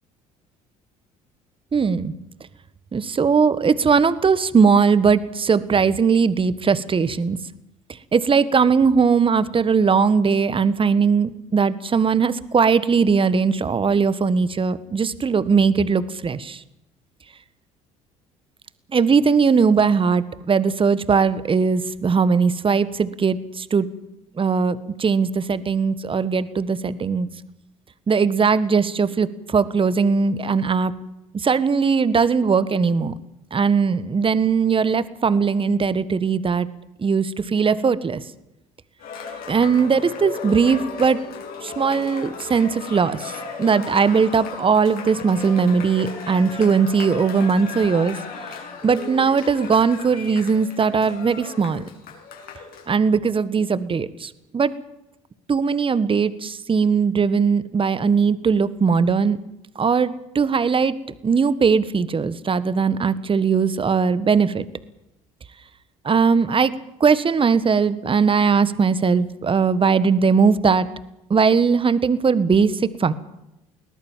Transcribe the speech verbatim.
Hmm. So it's one of those small but surprisingly deep frustrations. It's like coming home after a long day and finding that someone has quietly rearranged all your furniture just to look, make it look fresh. Everything you knew by heart, where the search bar is, how many swipes it gets to uh, change the settings or get to the settings, the exact gesture for, for closing an app, suddenly it doesn't work anymore. And then you're left fumbling in territory that used to feel effortless. And there is this brief but small sense of loss that I built up all of this muscle memory and fluency over months or years, but now it is gone for reasons that are very small and because of these updates. But too many updates seem driven by a need to look modern or to highlight new paid features rather than actual use or benefit. Um, I question myself and I ask myself, uh, why did they move that while hunting for basic fun?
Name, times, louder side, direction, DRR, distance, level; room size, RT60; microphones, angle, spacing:
voice 1, 1.7-2.1 2.9-7.4 8.1-16.6 18.9-23.9 24.4-27.3 28.1-30.9 31.3-33.1 33.5-36.7 37.0-38.2 39.5-41.2 41.6-43.3 43.6-48.2 48.8-51.8 52.9-54.7 55.5-59.4 59.7-61.0 61.2-64.7 66.0-66.7 67.0-70.9 71.3-73.1, right 5 dB, 30° right, 16 dB, 1.6 m, -19 dB
Cheering, 39.0-52.9, left 5 dB, 60° left, 6.5 m, -35 dB
22.0 x 19.5 x 7.5 m, 0.89 s
hypercardioid pair, 60°, 18 cm